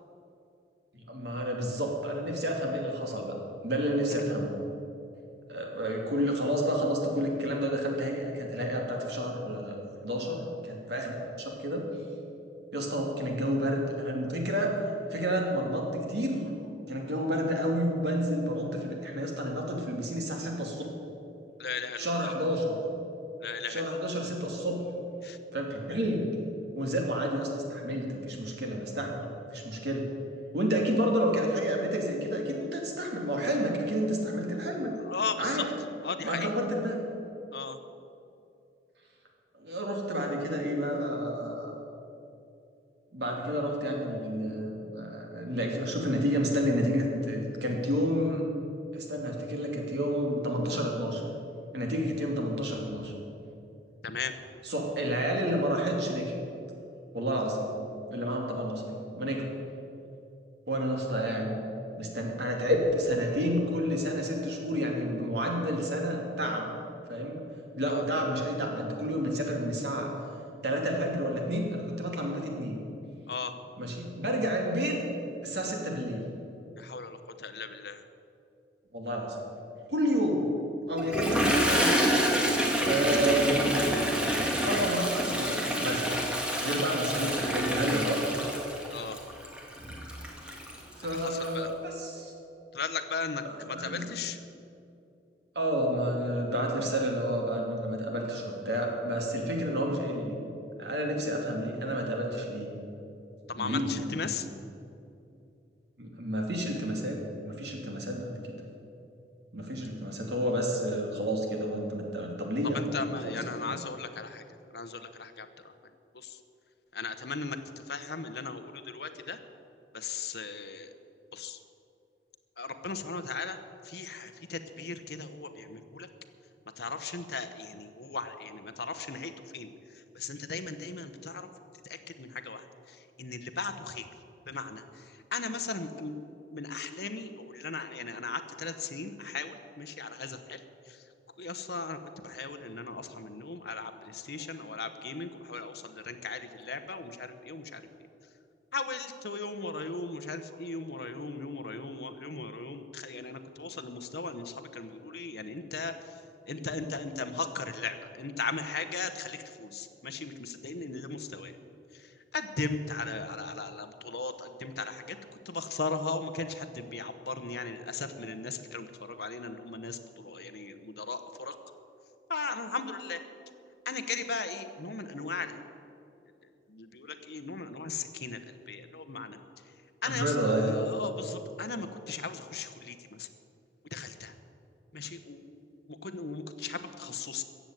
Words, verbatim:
ما انا بالظبط انا نفسي افهم ايه اللي حصل بقى، ده اللي انا نفسي افهمه. آه، كل خلاص بقى خلصت كل الكلام ده ودخلت هيئه، كانت الهيئه بتاعتي في شهر آه، حداشر، كانت في اخر اتناشر كده. يا اسطى كان الجو برد، انا الفكره الفكره انا اتمرمطت كتير. كان الجو برد قوي وبنزل بنط في الب... احنا يا اسطى ننطط في البسين الساعه ستة الصبح لا اله في الا شهر الله. حداشر، لا في اله شهر الا الله. حداشر ستة الصبح. فاهم؟ وزي وعادي يا اسطى استحملت، مفيش مشكله، بستحمل مفيش مشكله. وانت اكيد برضه لو كانت حاجه قابلتك زي كده اكيد كنت هتستحمل، ما هو حلمك، اكيد انت استحملت الحلمك. اه عادي، بالظبط، اه دي ما حقيقة. كبرت دماغك. اه. رحت بعد كده ايه بقى، بعد كده رحت يعني ال- ال- اشوف النتيجه، مستني النتيجه ت- كانت يوم، استنى افتكر لك، كانت يوم تمنتاشر اتناشر. النتيجه كانت يوم تمنتاشر اتناشر. تمام. صح، العيال اللي ما راحتش نجحت، والله العظيم، اللي معاهم طبعا مصاريف ما نجحوا. وانا يا اسطى قاعد مستني، انا تعبت سنتين، كل سنه ست شهور، يعني بمعدل سنه تعب. فاهم؟ لا وتعب مش اي تعب، انت كل يوم بتسافر من الساعه تلاتة الفجر ولا اتنين، انا كنت بطلع من البيت اتنين، اه. ماشي، برجع البيت الساعه ستة بالليل. لا حول ولا قوة الا بالله. والله العظيم كل يوم، او هي كانت ساعه ونص يعني. آه، سفر بقى مثلا، جيت بقى على شهر العيد بقى. اه. حصل بقى. فبس. طلعت لك بقى انك ما تقابلتش. اه ما بعت لي رساله اللي هو بقى ان انا ما اتقبلتش وبتاع، بس الفكره ان هو مش قايل لي. انا نفسي افهم ليه انا ما اتقبلتش ليه. طب ما عملتش ليه؟ التماس؟ ما فيش التماسات، ما فيش التماسات بعد كده، ما فيش التماسات، هو بس آه، خلاص كده هو انت متقبل، طب ليه طب يا عم؟ انت ما خلاص يعني، كده. انا عايز اقول لك على حاجة، انا عايز اقول لك على حاجة يا عبد الرحمن، بص. انا اتمنى انك تتفهم اللي انا هقوله دلوقتي ده. بس آه، بص. ربنا سبحانه وتعالى في ح- في تدبير كده هو بيعمله لك. ما تعرفش انت يعني هو ع- يعني ما تعرفش نهايته فين. بس انت دايما دايما بتعرف وبتتأكد من حاجة واحدة، ان اللي بعده خير. بمعنى، انا مثلا م- من احلامي، او اللي انا يعني انا قعدت ثلاث سنين احاول ماشي على هذا الحلم. يا اسطى انا كنت بحاول ان انا اصحى من النوم العب بلاي ستيشن او العب جيمنج، وبحاول اوصل لرانك عالي في اللعبة ومش عارف ايه ومش عارف ايه. حاولت يوم ورا يوم مش عارف ايه، يوم ورا يوم، يوم ورا يوم، يوم ورا يوم، خ- يعني انا كنت بوصل لمستوى ان اصحابي كانوا بيقولوا لي يعني انت انت انت انت مهكر اللعبه، انت عامل حاجه تخليك تفوز ماشي، مش مصدقين ان ده مستواي. قدمت على على على على بطولات، قدمت على حاجات كنت بخسرها، وما كانش حد بيعبرني يعني للاسف من الناس اللي كانوا بيتفرجوا علينا ان هم ناس بطولات يعني مدراء فرق. فانا الحمد لله. انا جالي بقى ايه نوع من انواع ال- اللي بيقول لك ايه، نوع من انواع السكينه القلبيه، اللي هو بمعنى، انا يا اسطى الرضا يعني. اه بالظبط، انا ما كنتش عاوز اخش كليتي مثلا، ودخلتها ماشي، و- وما كنت وما كنتش حابب تخصصي.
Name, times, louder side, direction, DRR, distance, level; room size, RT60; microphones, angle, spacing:
voice 1, 0.9-3.3 3.6-4.5 5.5-9.8 10.0-11.8 12.7-14.8 15.1-16.6 16.9-20.9 22.0-22.8 23.7-24.9 25.5-26.3 26.7-29.2 29.5-30.1 30.5-35.0 35.4-35.7 36.2-37.0 39.5-41.7 43.1-48.4 48.9-51.2 51.7-53.1 54.6-56.3 57.1-57.7 58.1-59.5 60.7-61.6 62.0-66.8 67.1-67.4 67.8-70.1 70.6-72.8 73.8-75.0 75.4-76.2 78.9-79.4 79.9-80.5 80.9-81.9 82.8-83.7 84.6-86.1 86.6-88.3 91.0-92.3 93.4-94.1 95.5-100.4 100.8-102.8 103.6-104.0 106.0-107.2 107.4-108.6 109.5-112.9 113.2-113.4 180.0-180.8, equal, 70° right, 1 dB, 2.8 m, -30 dB
voice 2, 21.6-22.3 23.4-24.0 25.2-25.4 34.9-35.6 36.0-36.5 37.5-37.8 54.0-54.4 67.8-68.1 73.3-73.5 76.8-78.0 88.9-89.2 91.0-91.7 92.7-94.4 103.5-104.5 112.7-114.4 114.7-115.7 116.1-116.4 116.9-117.6 117.9-119.4 119.9-120.9 121.3-121.6 122.6-123.6 123.8-126.1 126.8-129.7 129.9-131.5 131.8-134.1 134.5-141.0 141.4-147.8 148.7-156.1 156.5-161.5 161.9-165.2 165.4-171.6 172.3-173.2 173.9-175.6 176.7-179.4 180.0-183.3 183.9-184.3 184.9-187.4, left 4 dB, 60° left, 10 dB, 0.9 m, -37 dB
Toilet flush, 81.0-91.6, equal, 5° right, 1.8 m, -28 dB
14.5 x 8.0 x 9.2 m, 2.7 s
head